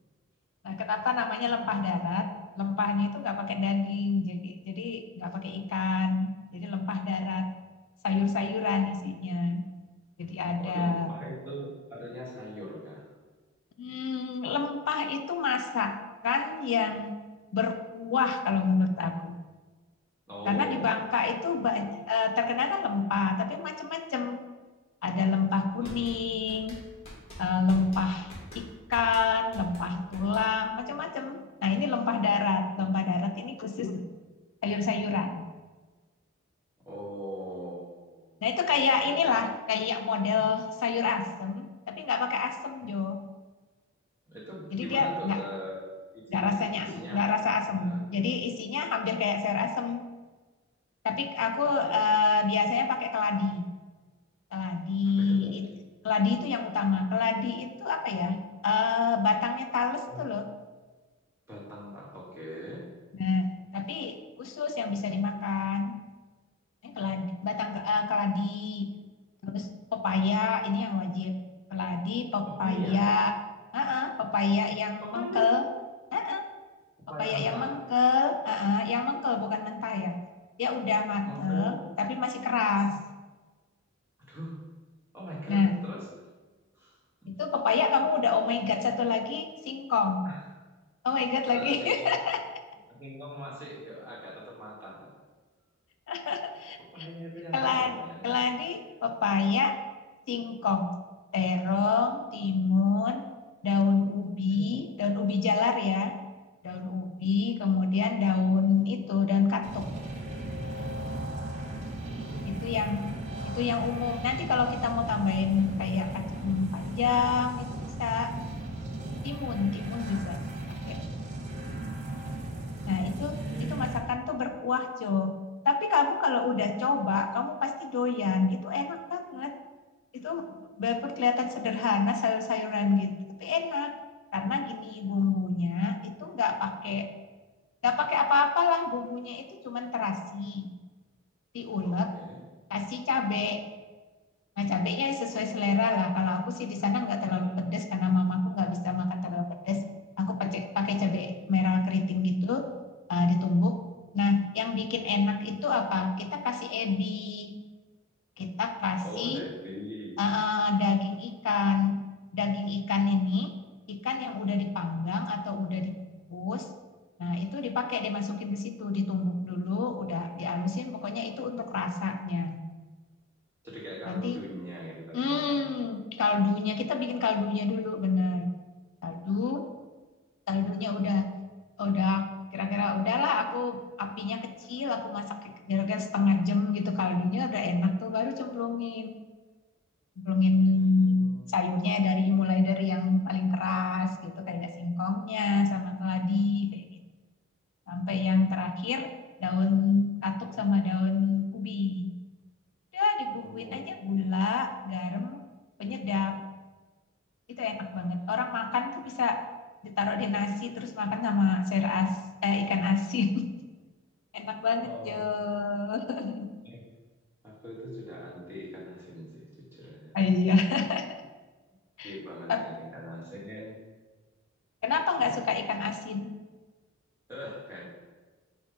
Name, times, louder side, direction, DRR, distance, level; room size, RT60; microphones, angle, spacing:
voice 1, 0.6-2.3 2.6-7.5 8.0-9.7 10.2-11.1 13.8-16.0 16.2-17.2 17.5-19.3 20.5-24.4 25.0-26.8 27.4-34.0 34.6-35.4 38.4-43.2 44.7-45.4 46.3-50.1 51.0-53.7 54.5-55.7 56.0-60.5 63.2-66.0 66.8-68.9 69.4-71.4 71.7-73.3 73.7-75.6 76.1-76.5 77.2-80.1 80.6-83.0 85.5-85.7 87.3-90.3 91.0-92.6 96.1-97.1 97.5-98.0 98.2-99.7 100.3-100.9 101.3-103.2 103.6-106.1 106.6-109.9 112.5-113.1 113.4-117.7 118.0-118.3 119.2-120.4 120.7-121.0 122.8-125.4 125.7-129.5 130.1-130.5 130.8-133.1 133.4-133.9 134.3-137.1 137.8-140.7 141.5-142.1 142.7-143.6 144.6-149.8 150.2-152.7 153.1-153.8 154.1-157.6 158.4-159.4 160.2-162.0 162.3-163.5 163.9-166.0 166.3-166.7 167.2-172.6 174.1-174.4 175.1-178.5 179.0-179.7 180.5-181.3 181.8-182.3 182.5-189.1 190.2-197.0 197.9-199.1 199.4-202.1 202.9-205.4 205.8-206.4 207.5-209.4 209.8-212.2 212.4-213.5 214.3-216.5 220.1-221.2 222.0-222.1 222.5-222.6 224.8-226.3, left 5 dB, 80° left, 7 dB, 0.3 m, -28 dB
voice 2, 10.6-13.1 20.3-20.9 25.8-26.3 36.9-38.4 38.6-39.5 40.4-40.5 42.8-42.9 44.3-45.8 46.1-48.0 51.6-52.2 55.0-55.6 60.1-60.3 61.5-62.9 67.7-67.8 72.5-73.0 75.0-75.4 77.1-77.8 81.2-81.9 82.7-82.8 84.2-84.6 85.1-86.0 86.7-87.0 90.2-90.4 91.5-92.1 92.9-95.1 96.9-98.4 104.6-104.9 122.5-122.7 123.3-124.0 141.8-142.4 145.3-145.6 147.4-147.7 151.0-151.3 159.0-160.4 173.6-175.7 190.7-191.6 200.4-200.6 203.4-203.9 214.8-215.3 216.6-216.8 217.4-220.2 222.0-223.8 225.2-225.3 227.3-227.8, equal, 10° right, -6 dB, 1.1 m, -41 dB
sound 1, 25.8-30.8, equal, 30° left, 1.1 m, -45 dB
sound 2, 109.6-124.0, right 1 dB, 35° right, 0.5 m, -36 dB
5.2 x 2.1 x 4.8 m, 1.3 s
head